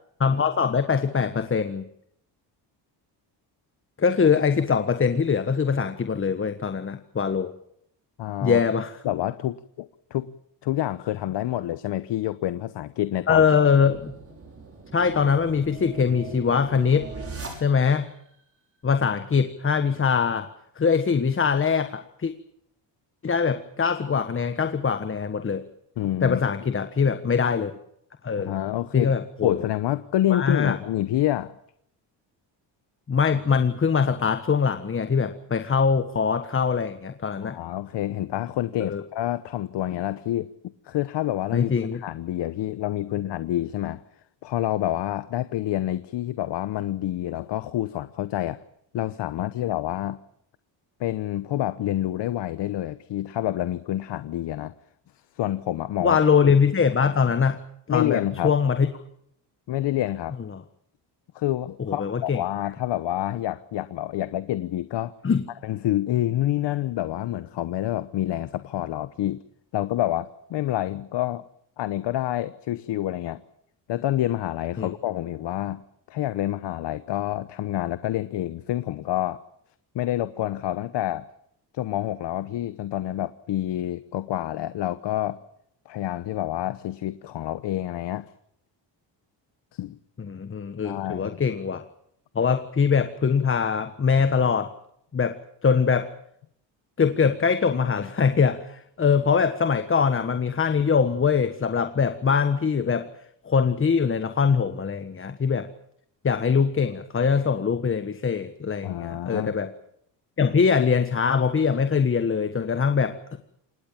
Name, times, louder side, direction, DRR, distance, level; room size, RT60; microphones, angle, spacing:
voice 1, 0.2-1.8 4.0-7.5 8.4-9.0 13.3-14.1 14.9-17.1 17.6-18.1 18.8-20.5 20.8-22.3 23.2-25.6 26.2-27.7 28.2-28.6 28.9-29.6 30.3-30.8 33.1-37.6 38.8-39.0 41.5-42.0 56.0-57.6 57.9-58.9 60.5-60.6 61.8-62.4 65.2-65.5 74.8-74.9 90.2-91.8 92.3-94.7 95.1-95.3 95.6-96.1 97.0-103.1 103.4-105.7 106.2-109.7 110.4-113.4, left 6 dB, 30° left, 9 dB, 1.4 m, -22 dB
voice 2, 8.2-8.6 9.0-10.3 10.6-13.5 26.0-26.4 28.4-29.1 29.4-31.5 37.4-41.7 42.0-44.0 44.4-48.6 48.9-50.2 51.0-54.7 55.3-56.2 57.9-58.6 59.7-60.4 61.3-65.2 65.6-69.4 69.7-71.4 71.8-73.4 73.9-75.8 76.1-79.4 79.9-81.2 81.7-85.4 85.9-88.3 89.7-90.0 90.8-91.4 108.8-109.6, left 13 dB, 65° left, 13 dB, 1.1 m, -28 dB
sound 1, 13.7-18.1, right 3 dB, 30° right, 6.2 m, -40 dB
26.5 x 19.5 x 7.4 m, 0.72 s
cardioid pair, 120°, 45 cm